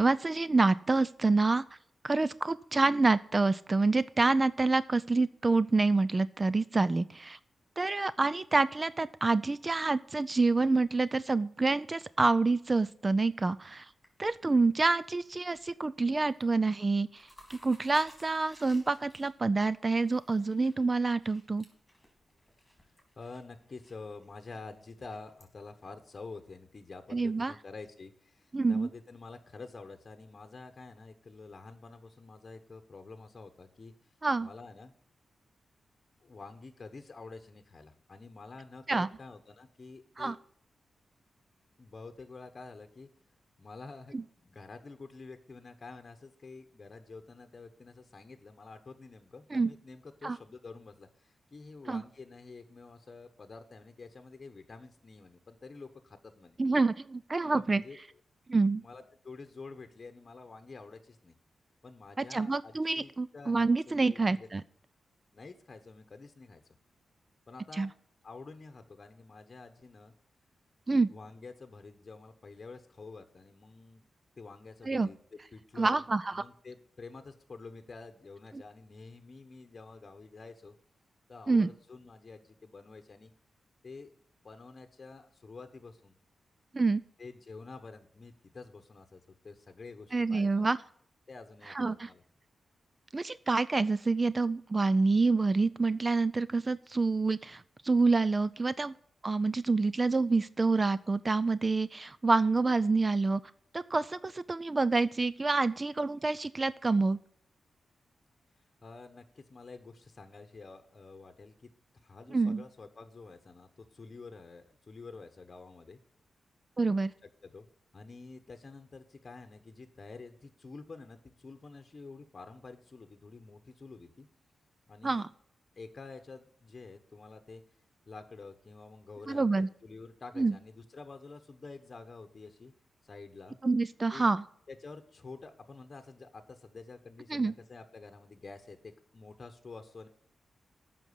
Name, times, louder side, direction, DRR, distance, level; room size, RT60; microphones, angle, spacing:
voice 1, 0.0-1.6 2.0-7.4 7.8-13.9 14.2-21.7 27.1-27.5 28.5-28.9 34.2-34.5 38.9-39.1 40.2-40.4 49.5-49.7 50.2-50.4 51.9-52.0 56.6-57.8 58.5-58.8 62.2-64.6 67.7-67.9 70.9-71.1 74.9-75.1 75.8-76.4 81.5-81.7 86.7-87.0 90.1-90.8 91.7-92.1 93.1-98.9 99.2-103.4 103.7-107.2 112.3-112.6 116.8-117.1 125.0-125.3 129.3-129.7 130.4-130.5 133.6-134.4 137.3-137.5, right 3 dB, 30° right, 16 dB, 0.4 m, -27 dB
sound 1, 13.9-15.1 15.4-15.8 16.1-16.5 16.8-25.4, left 1 dB, 10° left, 3.7 m, -59 dB
voice 2, 23.2-33.9 34.4-34.9 36.2-40.4 41.8-43.1 43.6-56.6 57.5-58.0 58.8-61.4 61.8-64.5 65.3-66.6 67.5-67.9 68.2-70.1 71.1-74.0 74.4-76.0 76.3-80.7 81.3-83.3 83.8-84.1 84.4-86.2 87.2-90.7 91.3-92.2 108.8-111.7 112.0-116.0 117.2-117.7 117.9-124.3 124.9-125.3 125.8-127.6 128.1-132.7 133.0-133.6 134.1-134.3 134.7-140.1, left 3 dB, 40° left, 7 dB, 1.1 m, -48 dB
9.1 x 6.0 x 8.3 m, 0.63 s
cardioid pair, 85°, 0 cm